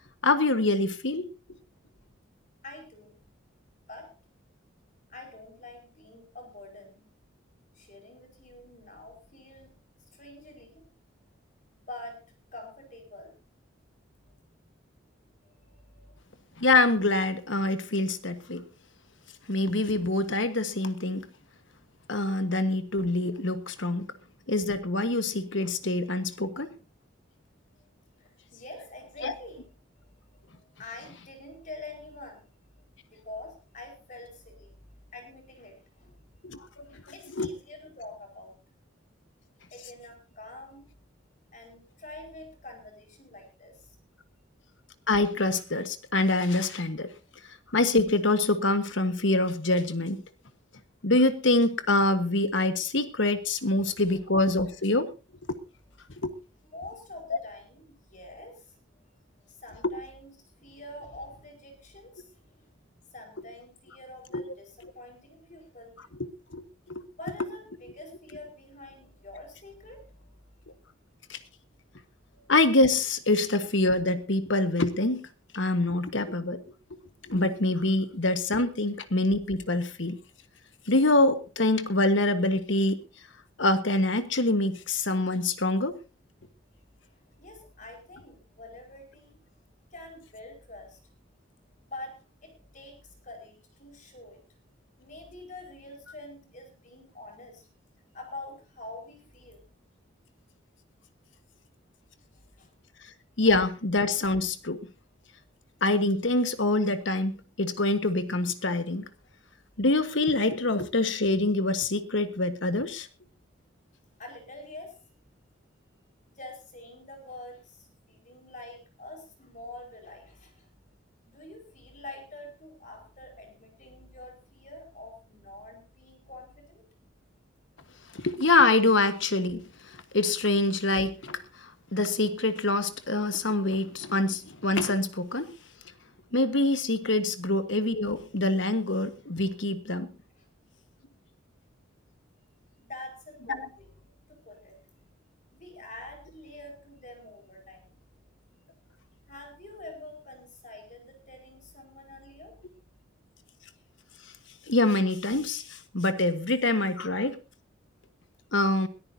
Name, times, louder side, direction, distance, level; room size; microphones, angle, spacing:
voice 1, 0.2-1.3 16.6-18.6 19.5-21.2 22.1-24.1 24.5-26.7 29.2-29.3 36.4-36.8 37.4-37.5 45.1-47.1 47.7-50.2 51.0-55.1 55.5-55.6 56.2-56.3 59.8-59.9 64.3-64.4 66.5-67.0 71.3-71.4 72.5-75.2 75.5-76.6 77.2-80.2 80.9-83.0 83.6-86.0 103.4-104.8 105.8-109.0 109.8-113.1 128.1-129.6 130.1-131.4 131.9-135.5 136.3-140.1 143.5-143.7 154.7-157.4 158.5-158.9, left 2 dB, 70° left, 1.4 m, -25 dB
voice 2, 2.6-3.1 3.8-4.1 5.1-7.1 7.8-9.8 10.1-10.9 11.7-12.2 12.5-13.3 14.3-15.0 15.7-16.2 28.2-29.7 30.5-32.5 33.1-34.7 35.1-36.2 36.9-38.6 39.6-41.0 41.5-44.0 54.1-54.2 56.7-58.7 59.5-65.9 67.2-70.3 72.3-72.5 87.4-89.4 89.9-91.0 91.8-94.4 95.0-97.6 98.1-99.7 102.3-102.7 113.6-113.9 114.2-114.9 116.4-120.7 121.2-126.8 131.8-131.9 140.4-140.5 142.8-144.8 145.5-148.0 149.3-152.5, left 2 dB, 40° left, 5.2 m, -46 dB
22.0 x 14.0 x 2.8 m
head